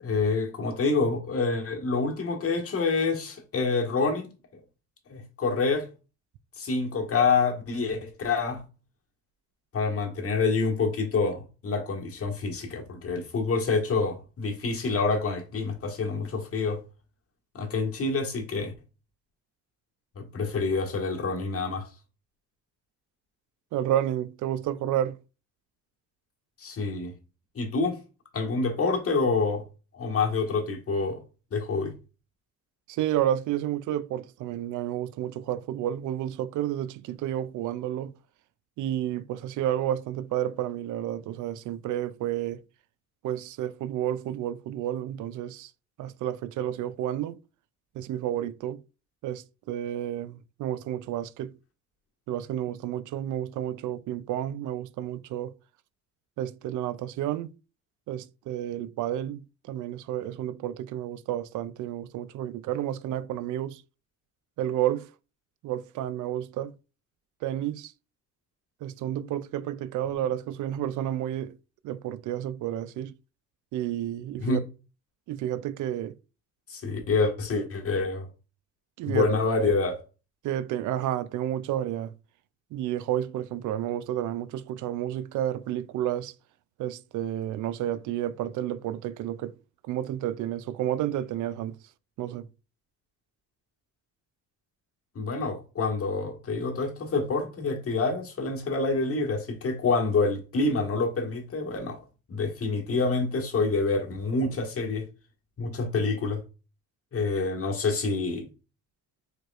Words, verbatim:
Eh, como te digo, eh, lo último que he hecho es eh, running, eh, correr cinco k diez k para mantener allí un poquito la condición física, porque el fútbol se ha hecho difícil ahora con el clima, está haciendo mucho frío acá en Chile, así que he preferido hacer el running nada más. El running, ¿te gusta correr? Sí. ¿Y tú? ¿Algún deporte o, o más de otro tipo de hobby? Sí, la verdad es que yo soy mucho de deportes también. A mí me gusta mucho jugar fútbol, fútbol, soccer. Desde chiquito llevo jugándolo y pues ha sido algo bastante padre para mí, la verdad. O sea, siempre fue pues eh, fútbol, fútbol, fútbol. Entonces, hasta la fecha lo sigo jugando. Es mi favorito. Este, me gusta mucho básquet. El básquet me gusta mucho. Me gusta mucho ping pong. Me gusta mucho este, la natación, este, el pádel, también eso es un deporte que me gusta bastante y me gusta mucho practicarlo, más que nada con amigos. El golf, golf también me gusta. Tenis, este, un deporte que he practicado, la verdad es que soy una persona muy deportiva, se podría decir. Y, y fíjate, y fíjate que, Sí, así que y fíjate buena variedad. que te- ajá, tengo mucha variedad. Y de hobbies, por ejemplo, a mí me gusta también mucho escuchar música, ver películas, este, no sé, a ti, aparte del deporte, ¿qué es lo que, cómo te entretienes o cómo te entretenías antes? No sé. Bueno, cuando te digo todos estos deportes y actividades suelen ser al aire libre, así que cuando el clima no lo permite, bueno, definitivamente soy de ver muchas series, muchas películas. Eh, no sé si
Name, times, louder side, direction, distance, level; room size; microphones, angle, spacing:
voice 1, 0.0-4.3 5.1-5.9 6.6-8.6 9.7-16.8 17.5-18.7 20.1-21.9 26.6-27.1 27.5-28.0 28.3-29.6 29.9-31.2 31.5-31.9 74.4-74.6 76.7-78.3 79.1-80.0 95.1-102.0 102.3-105.1 105.6-106.4 107.1-108.5, left 4 dB, 50° left, 1.6 m, -27 dB
voice 2, 23.7-25.2 32.9-38.1 38.8-42.6 43.2-45.7 46.0-47.4 47.9-48.8 49.2-51.5 52.3-55.5 56.4-57.5 58.1-63.8 64.6-65.1 65.6-66.7 67.4-67.9 68.8-71.6 71.8-73.1 73.7-74.6 75.3-76.2 79.0-79.3 80.4-82.1 82.7-86.3 86.8-89.5 89.8-91.8 92.2-92.5, right 11 dB, 80° right, 0.5 m, -31 dB
4.8 x 4.5 x 2.4 m
cardioid pair, 90°, 30 cm